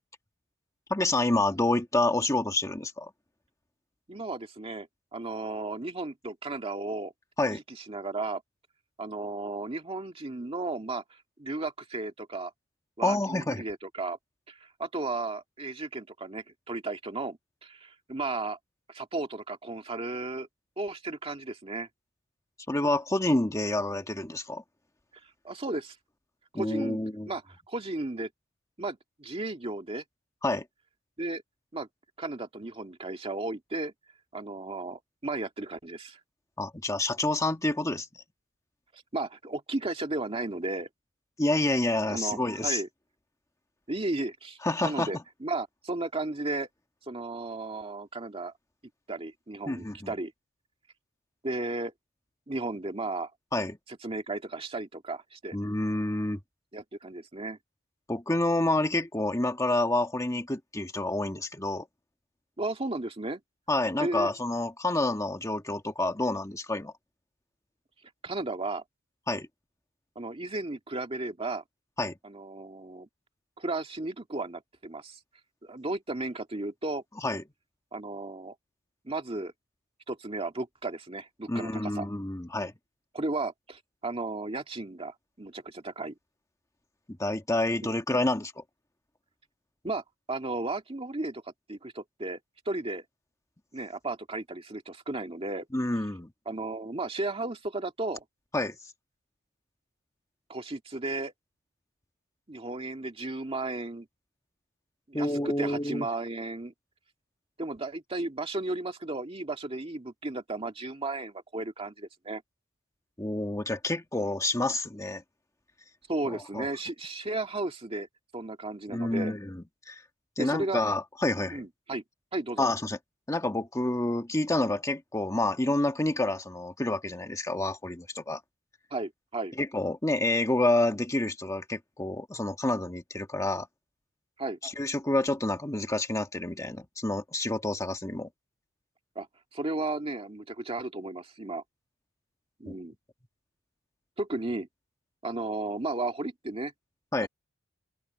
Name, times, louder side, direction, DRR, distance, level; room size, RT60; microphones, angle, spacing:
voice 1, 0.9-3.1 7.4-7.6 13.0-13.6 22.7-24.6 26.5-27.3 30.4-30.6 36.6-38.1 41.4-42.8 44.6-45.2 49.7-50.1 53.5-53.8 55.5-56.4 58.1-61.9 63.7-66.9 69.3-69.5 72.0-72.2 77.2-77.4 81.5-82.7 87.1-88.6 95.7-96.3 98.5-98.8 105.1-106.1 113.2-115.2 116.2-116.7 118.9-120.0 120.4-121.6 122.6-123.0 123.3-128.4 129.6-133.7 134.6-138.3 142.7-142.8 147.1-147.3, left 2 dB, 15° left, 1.5 m, -28 dB
voice 2, 4.1-4.9 5.1-7.1 7.7-8.4 9.0-12.5 13.0-14.2 14.5-18.6 18.9-20.5 20.8-21.9 25.4-26.0 26.5-27.0 27.3-28.3 28.8-30.0 31.2-31.4 31.7-31.9 32.2-33.9 34.3-36.2 38.9-40.9 42.1-42.9 43.9-46.7 47.1-48.5 49.1-50.3 51.4-51.9 52.5-53.3 53.9-55.6 56.7-57.6 62.6-63.4 64.0-64.3 68.2-68.8 70.2-71.6 72.2-73.1 73.6-75.2 75.6-77.0 77.9-78.6 79.0-79.5 80.1-82.1 83.1-86.1 87.8-87.9 89.8-92.4 92.7-93.0 93.7-95.7 96.5-98.2 100.5-101.3 102.5-104.1 105.1-106.7 107.6-112.4 116.1-118.1 118.3-119.3 120.4-120.8 121.5-122.0 122.3-122.7 128.9-129.5 134.4-134.6 139.2-139.3 139.5-141.6 142.6-142.9 144.2-144.7 145.2-146.7 147.2-147.3, right 2 dB, 30° right, 2.0 m, -34 dB
open air
head